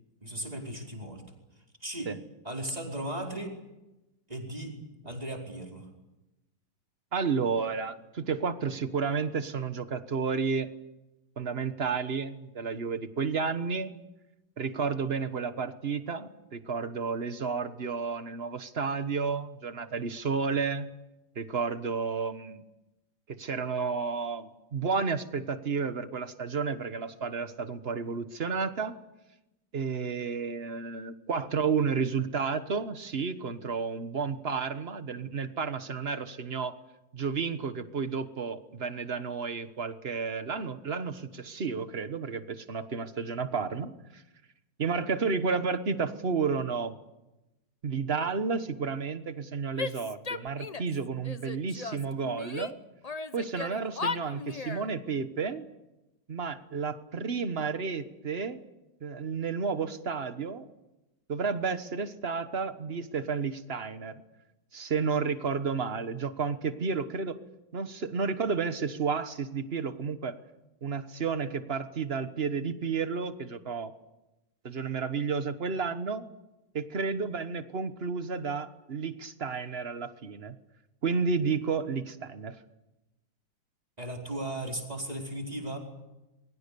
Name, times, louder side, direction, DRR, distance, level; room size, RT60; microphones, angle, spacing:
voice 1, 0.2-1.2 1.8-2.1 2.4-3.6 4.3-4.8 5.0-5.9 84.0-85.8, right 1 dB, 20° right, 0 dB, 4.9 m, -36 dB
voice 2, 7.1-10.7 11.4-13.9 14.6-20.9 21.3-22.6 23.3-29.0 29.7-36.7 37.1-44.2 44.8-47.0 47.8-52.8 53.3-55.7 56.3-58.7 59.0-60.7 61.3-64.2 64.7-67.4 67.7-70.4 70.8-73.9 74.6-76.2 76.7-80.6 81.0-82.6, right 5 dB, 35° right, 10 dB, 1.3 m, -31 dB
Female speech woman speaking / Yell, 49.7-51.0 51.2-52.7 53.0-54.9, left 4 dB, 35° left, 0.6 m, -36 dB
28.0 x 22.5 x 6.9 m, 0.98 s
omnidirectional pair, 2.0 m